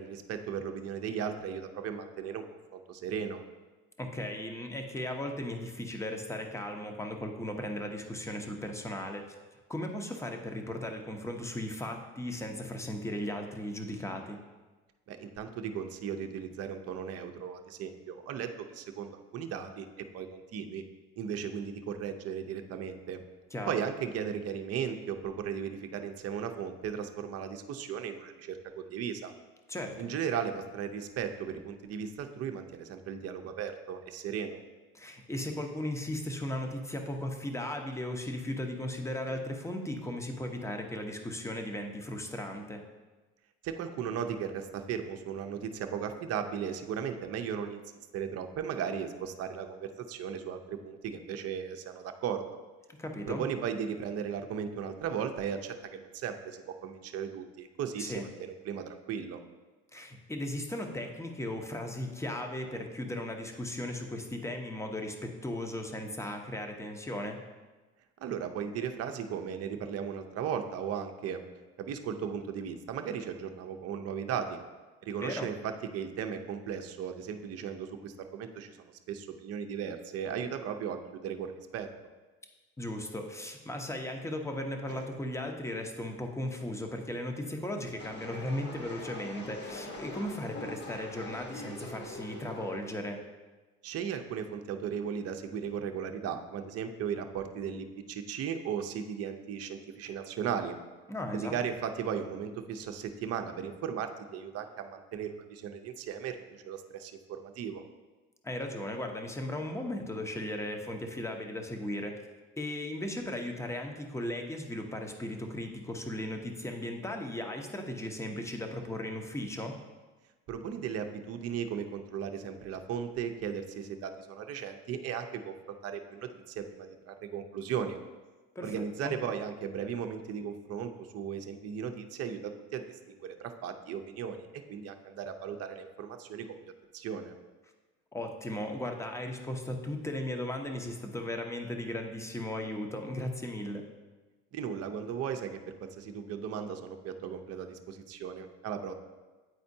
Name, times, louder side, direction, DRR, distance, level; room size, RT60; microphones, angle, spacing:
voice 1, 0.0-2.4 2.7-3.4 15.1-20.8 21.2-23.2 23.7-29.3 30.0-34.6 39.3-39.4 43.6-47.8 48.1-52.4 53.3-59.4 68.2-71.4 71.8-74.6 75.0-81.9 84.9-85.0 93.8-100.8 101.3-107.8 120.5-128.0 128.6-136.5 136.9-137.3 144.5-148.9, right 7 dB, 50° right, 6 dB, 0.7 m, -36 dB
voice 2, 4.0-9.3 9.7-14.4 23.5-23.8 29.7-30.0 34.9-42.8 53.0-53.5 58.0-58.3 59.9-67.4 75.2-75.5 82.8-93.2 101.1-101.5 108.4-112.2 112.6-119.8 128.5-129.2 138.1-143.8, left 1 dB, 10° left, 4 dB, 0.8 m, -37 dB
sound 1, 88.0-92.9, left 2 dB, 35° left, 1.2 m, -43 dB
9.4 x 4.2 x 2.7 m, 1.2 s
supercardioid pair, 80°, 31 cm